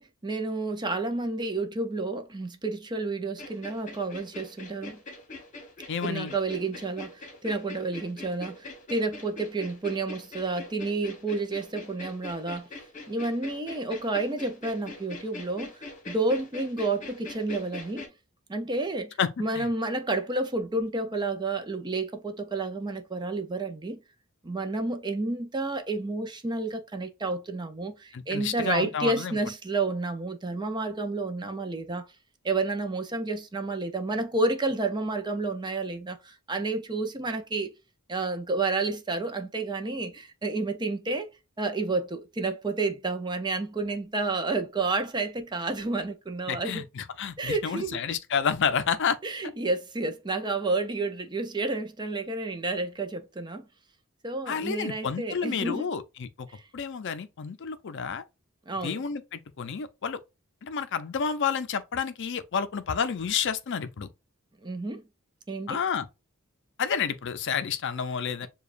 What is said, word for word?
నేను చాలామంది యూట్యూబ్‌లో స్పిరిచ్యువల్ వీడియోస్ కింద కామెంట్స్ చేస్తుంటారు. ఏమని? తిన్నాక వెలిగించాలా? తినకుండా వెలిగించాలా? తినకపోతే పున్ పుణ్యం వస్తదా? తిని పూజ చేస్తే పుణ్యం రాదా? ఇవన్నీ ఒక ఆయన చెప్పారు నాకు యూట్యూబ్‌లో. Don't bring God to kitchen level అని. అంటే మనం మన కడుపులో ఫుడ్ ఉంటే ఒకలాగా, లు లేకపోతే ఒకలాగా మనకు వరాలు ఇవ్వరండి. మనము ఎంత ఎమోషనల్‌గా కనెక్ట్ అవుతున్నాము, ఎంత ఇంట్రెస్ట్‌గా ఉంటామన్నది ఇంపార్టెంట్. రైటియస్‌నెస్‌లో ఉన్నాము, ధర్మ మార్గంలో ఉన్నామా లేదా, ఎవరినైనా మోసం చేస్తున్నామా లేదా, మన కోరికలు ధర్మ మార్గంలో ఉన్నాయా లేదా, అనేవి చూసి మనకి ఆహ్, గ వరాలిస్తారు. అంతేగాని ఈమె తింటే ఆహ్, ఇవ్వొద్దు, తినకపోతే ఇద్దాము అని అనుకునేంత గాడ్స్ అయితే కాదు మనకున్న వాళ్ళు. దేవుడు సాడిస్ట్ కాదన్నారా? యెస్. యెస్. నాకు ఆ వర్డ్ యూడ్ యూజ్ చేయడం ఇష్టం లేక నేను ఇండైరెక్ట్‌గా చెప్తున్నా. సో, ఆ! లేదండి. నేనైతే పంతులు మీరు ఈ ఒకప్పుడేమో గాని పంతులు కూడా అవును. దేవుడిని పెట్టుకొని వాళ్ళు అంటే మనకు అర్థం అవ్వాలని చెప్పడానికి వాళ్ళు కొన్ని పదాలు యూజ్ చేస్తున్నారిప్పుడు. హుహు. ఏంటి? ఆ! అదేనండి ఇప్పుడు సాడిస్ట్ అనడమో లేదా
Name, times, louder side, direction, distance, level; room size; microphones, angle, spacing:
voice 1, 0.0-5.0 6.0-12.7 13.1-18.0 18.5-24.0 24.4-32.1 32.4-37.7 38.1-41.3 41.6-46.8 47.4-48.0 49.2-53.6 54.2-55.9 56.5-56.6 58.7-59.0 64.6-65.0 65.5-65.8, right 3 dB, 20° right, 0.6 m, -30 dB
sound 1, 3.4-18.1, left 3 dB, 35° left, 1.2 m, -43 dB
voice 2, 5.9-6.3 19.2-19.7 28.1-29.4 46.5-49.2 54.5-56.5 56.7-58.2 58.8-60.2 60.6-64.1 65.7-66.1 66.8-68.5, left 6 dB, 60° left, 0.5 m, -30 dB
6.8 x 2.3 x 2.5 m
head